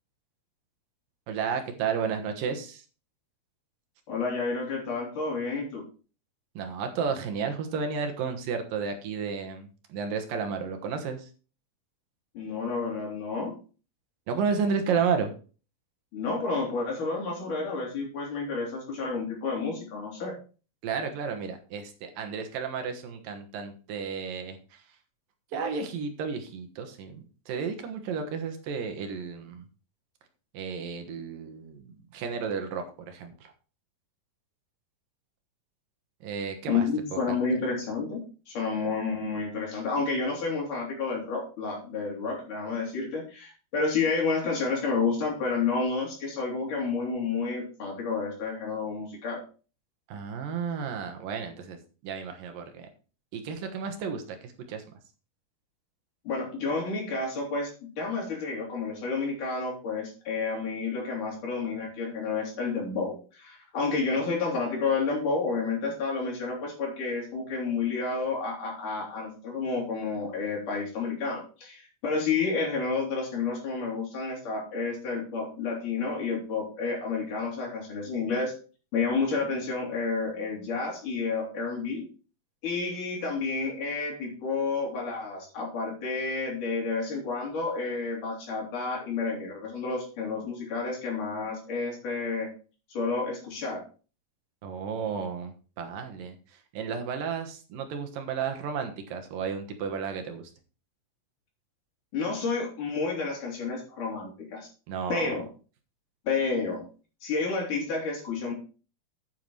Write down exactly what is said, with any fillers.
Hola, ¿qué tal? Buenas noches. Hola Jairo, ¿qué tal? ¿Todo bien? ¿Y tú? No, todo genial. Justo venía del concierto de aquí de, de Andrés Calamaro. ¿Lo conoces? No, la verdad, no. ¿No conoces a Andrés Calamaro? No, pero me puedes hablar más sobre él, a ver si pues me interesa escuchar algún tipo de música, no sé. Claro, claro, mira, este Andrés Calamaro es un cantante ya viejito, viejito, sí. Se dedica mucho a lo que es este, el, el género del rock, por ejemplo. Eh, ¿qué más te Mm, puedo Suena muy cantar? interesante, suena muy, muy, muy interesante. Aunque yo no soy muy fanático del rock, la, del rock, déjame decirte. Pero sí hay algunas canciones que me gustan, pero no, no es que soy como que muy, muy, muy fanático de este género musical. Ah, bueno, entonces ya me imagino por qué. ¿Y qué es lo que más te gusta? ¿Qué escuchas más? Bueno, yo en mi caso, pues, déjame decirte que yo, como yo soy dominicano, pues eh, a mí lo que más predomina aquí el género es el dembow. Aunque yo no soy tan fanático del dembow, obviamente está, lo menciono pues porque es como que muy ligado a, a, a, a nosotros como, como eh, país dominicano. Pero sí, el género de los géneros que más me gustan está este, el pop latino y el pop eh, americano, o sea, canciones en inglés. Me llama mucho la atención eh, el jazz y el R and B. Y también eh, tipo baladas, aparte de de vez en cuando eh, bachata y merengue, creo que son de los géneros musicales que más este, suelo escuchar. Oh, vale. ¿En las baladas no te gustan baladas románticas o hay un tipo de balada que te guste? No soy muy de las canciones románticas, pero, No. pero, si hay un artista que escucho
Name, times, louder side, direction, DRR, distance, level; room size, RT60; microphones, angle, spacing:
voice 1, 1.3-2.8 6.6-11.3 14.3-15.3 20.8-24.8 25.5-29.6 30.5-33.5 36.2-36.9 37.1-37.4 50.1-51.8 52.0-52.9 53.3-54.8 94.6-100.5 104.9-105.3, right 6 dB, 75° right, 6 dB, 3.0 m, -32 dB
voice 2, 4.1-5.8 12.3-13.5 16.1-20.3 36.7-38.2 38.5-49.4 56.2-78.5 78.9-82.1 82.6-92.5 92.9-93.8 102.1-104.7 105.1-105.4 106.2-106.9 107.2-108.5, left 4 dB, 60° left, -2 dB, 4.8 m, -30 dB
9.4 x 9.2 x 3.2 m, 0.36 s
omnidirectional pair, 4.1 m